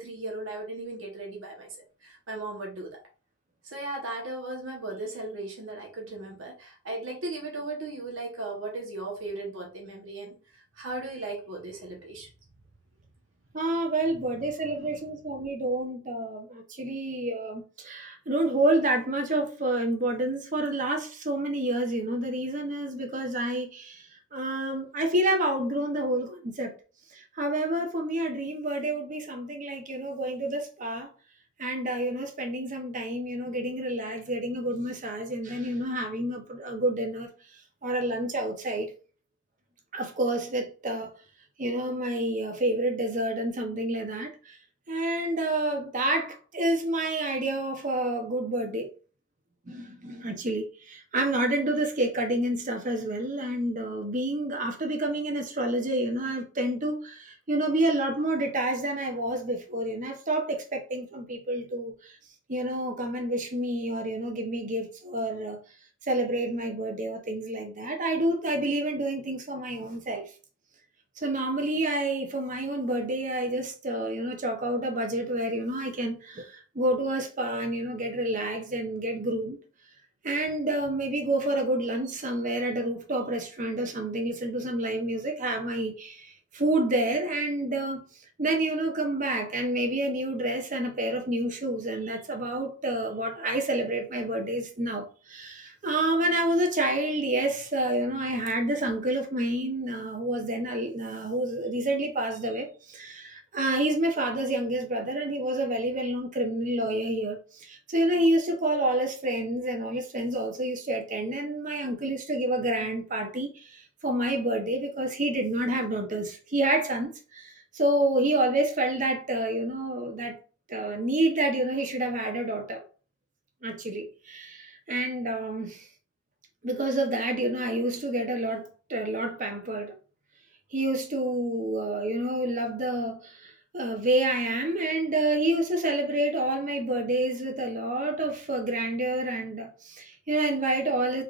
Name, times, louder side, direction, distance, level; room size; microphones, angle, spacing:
voice 1, 0.0-3.0 3.6-12.3 14.1-15.0, right 2 dB, 85° right, 1.1 m, -37 dB
voice 2, 13.5-26.7 27.1-31.1 31.6-37.3 37.8-38.9 39.9-41.1 41.6-44.6 44.9-48.9 49.7-62.2 62.5-65.6 66.1-70.3 71.2-79.6 80.2-88.0 88.4-120.4 120.7-122.8 123.6-125.9 126.6-129.9 130.7-141.2, right 1 dB, 40° right, 0.8 m, -29 dB
3.6 x 3.5 x 2.4 m
head